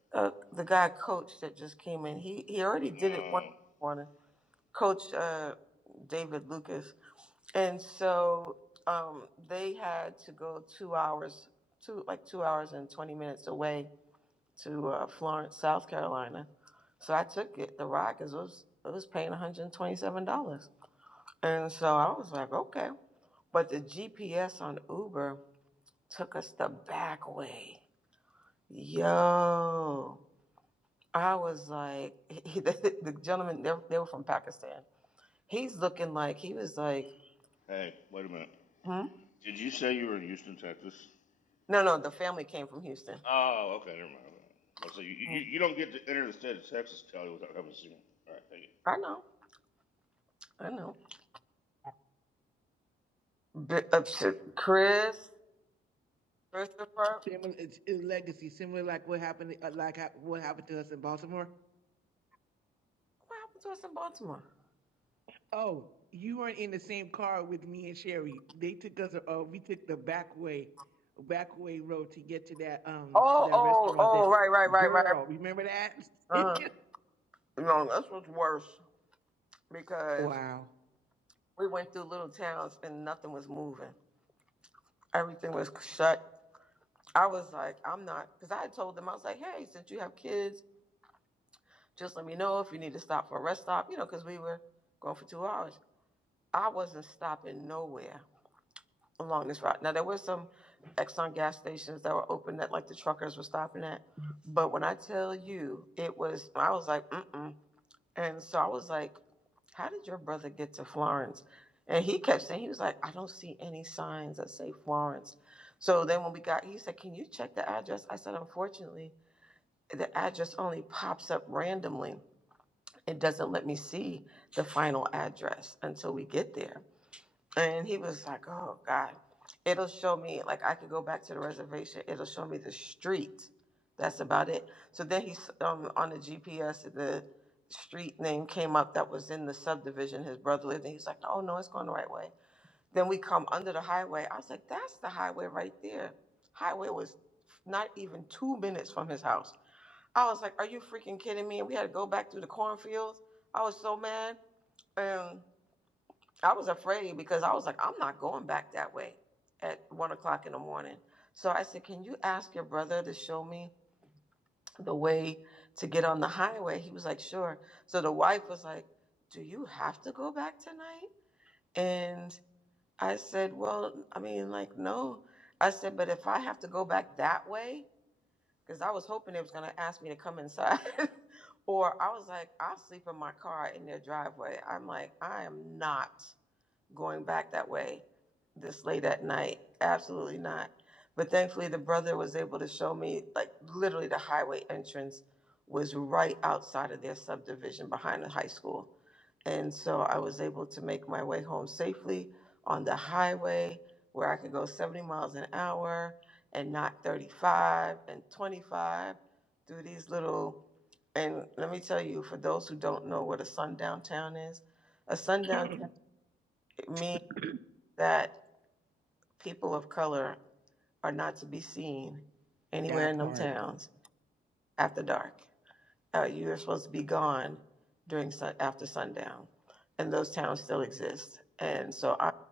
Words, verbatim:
uh, the guy coach that just came in. He he already did it one morning. Coach uh, David Lucas, and so um, they had to go two hours, two like two hours and twenty minutes away to uh, Florence, South Carolina. So I took it the ride because it was it was paying one hundred twenty-seven dollars, and so I was like, okay. But the G P S on Uber took us the back way. Yo, I was like, he, the, the gentleman, they, they were from Pakistan. He's looking like, he was like. Hey, wait a minute. Hmm? Did you say you were in Houston, Texas? No, no, the family came from Houston. Oh, okay, never mind. So you, you, you don't get to enter the state of Texas, Kelly, without having seen it. All right, thank you. I know. I know. Chris, Christopher. Similar, it's, it's legacy, similar like what happened, like what happened to us in Baltimore. What happened to us in Baltimore? Oh, you weren't in the same car with me and Sherry. They took us. Uh, we took the back way, back way road to get to that. Um. Oh, to that oh, oh, right, right, right, right. Girl, remember that? Uh, no, that's what's worse. Because wow. We went through little towns and nothing was moving. Everything was shut. I was like, I'm not, because I had told them, I was like, hey, since you have kids, just let me know if you need to stop for a rest stop, you know, because we were going for two hours. I wasn't stopping nowhere along this route. Now, there were some Exxon gas stations that were open that like the truckers were stopping at. But when I tell you, it was, I was like, mm-mm. And so I was like, how did your brother get to Florence? And he kept saying, he was like, I don't see any signs that say Florence. So then when we got, he said, can you check the address? I said, unfortunately, the address only pops up randomly. It doesn't let me see the final address until we get there. And he was like, oh, God. It'll show me, like, I could go back to the reservation. It'll show me the street. That's about it. So then he's um, on the G P S, the street name came up that was in the subdivision his brother lived in. He's like, oh, no, it's going the right way. Then we come under the highway. I was like, that's the highway right there. Highway was not even two minutes from his house. I was like, are you freaking kidding me? And we had to go back through the cornfields. I was so mad. And I was afraid because I was like, I'm not going back that way at one o'clock in the morning. So I said, can you ask your brother to show me the way to get on the highway? He was like, sure. So the wife was like, do you have to go back tonight? And I said, well, I mean, like, no. I said, but if I have to go back that way, because I was hoping they was going to ask me to come inside, or I was like, I'll sleep in my car in their driveway. I'm like, I am not going back that way this late at night. Absolutely not. But thankfully, the brother was able to show me, like, literally the highway entrance was right outside of their subdivision behind the high school. And so I was able to make my way home safely on the highway where I could go seventy miles an hour and not thirty-five and twenty-five through these little, and let me tell you, for those who don't know what a sundown town is, a sundown town means that people of color are not to be seen anywhere in them towns after dark. Uh, you're supposed to be gone during sun, after sundown, and those towns still exist. And so I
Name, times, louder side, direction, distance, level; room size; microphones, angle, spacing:
voice 1, 0.1-3.4 3.8-4.1 4.7-5.5 5.9-7.1 7.5-8.5 8.9-11.5 11.8-13.9 14.6-16.5 17.0-20.7 21.1-23.0 23.5-25.4 26.1-27.8 28.7-30.2 31.1-34.8 35.5-37.1 38.8-39.1 41.7-43.2 44.8-44.9 45.3-45.4 48.8-49.2 50.6-50.9 53.5-55.1 56.5-56.7 57.0-57.2 63.3-64.4 73.1-75.1 76.3-76.6 77.6-78.7 79.7-80.3 81.6-83.9 85.1-86.2 87.1-90.6 92.0-94.6 95.0-95.8 96.5-98.2 99.2-107.5 108.2-109.1 109.7-119.1 119.9-122.2 123.1-126.8 127.1-127.2 127.5-129.2 129.7-133.5 134.0-137.2 137.7-142.3 142.9-146.1 146.6-147.1 147.7-149.4 149.7-153.1 153.5-154.4 155.0-155.4 156.4-159.1 159.6-161.0 161.4-163.7 164.8-168.8 169.3-171.1 171.7-172.4 173.0-175.2 175.6-177.8 178.7-186.3 186.9-188.0 188.6-190.7 190.9-195.2 195.7-198.8 199.5-202.3 202.7-203.8 204.1-206.1 206.5-209.1 209.7-210.5 211.1-214.6 215.1-215.7 216.8-217.2 218.0-218.3 219.4-220.4 221.0-222.2 222.7-223.9 224.8-225.3 226.1-227.6 228.1-229.5 230.0-232.3, equal, 5° right, 0.6 m, -34 dB
voice 2, 3.0-3.5 37.7-38.5 39.4-41.1 43.2-44.4 44.8-48.0 48.3-48.7, left 8 dB, 40° left, 0.6 m, -36 dB
voice 3, 57.3-61.5 65.3-65.8 66.1-70.7 71.2-73.2 73.4-74.2 74.8-76.1 76.3-76.7 80.2-80.7 215.5-215.9 217.4-217.6 222.9-223.5, right 9 dB, 50° right, 0.6 m, -37 dB
21.0 x 11.5 x 5.9 m
cardioid pair, 90°, 20 cm